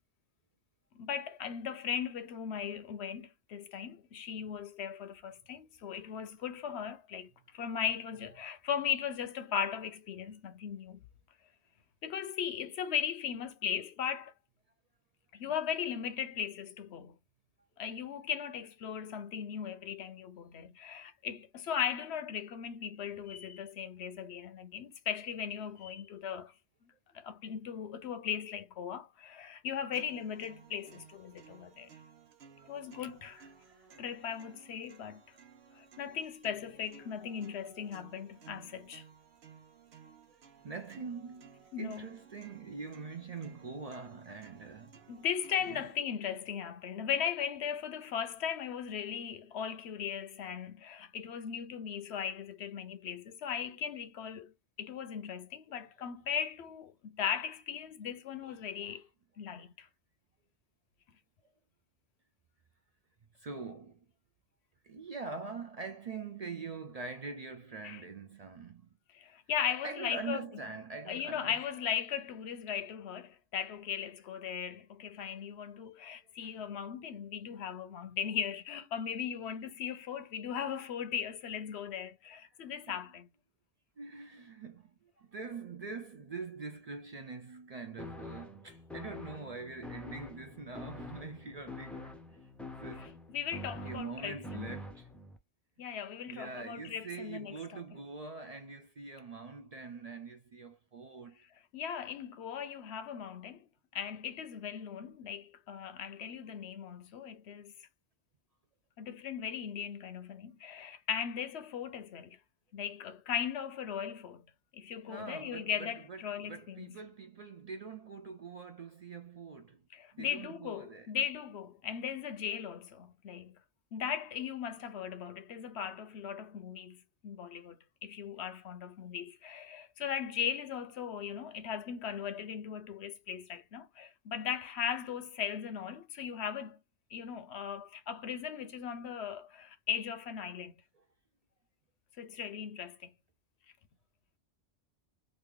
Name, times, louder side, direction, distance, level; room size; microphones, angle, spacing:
voice 1, 1.0-11.0 12.0-14.3 15.3-17.1 17.8-26.5 27.1-31.9 32.7-33.5 34.0-35.4 35.8-39.0 41.7-42.1 45.1-59.1 59.4-59.9 67.8-68.0 69.1-70.4 71.1-83.3 93.3-94.7 95.8-97.8 101.7-103.6 103.9-107.7 109.0-112.4 112.7-114.4 114.7-116.9 119.9-123.6 123.9-136.8 137.1-140.7 142.2-143.1, left 8 dB, 80° left, 0.9 m, -38 dB
sound 1, 29.9-45.9, right 6 dB, 75° right, 1.0 m, -58 dB
voice 2, 32.6-33.0 33.3-34.0 40.3-45.0 45.6-45.9 55.7-56.1 58.4-59.0 61.4-61.5 63.3-64.0 64.8-68.9 69.7-71.6 75.6-75.7 82.6-83.0 84.0-92.5 92.8-93.2 93.8-95.1 96.3-101.5 115.0-119.9 120.1-121.1 140.9-141.0, right 4 dB, 50° right, 0.5 m, -44 dB
sound 2, 88.0-95.4, left 1 dB, ahead, 0.5 m, -46 dB
3.1 x 2.4 x 3.5 m
omnidirectional pair, 1.1 m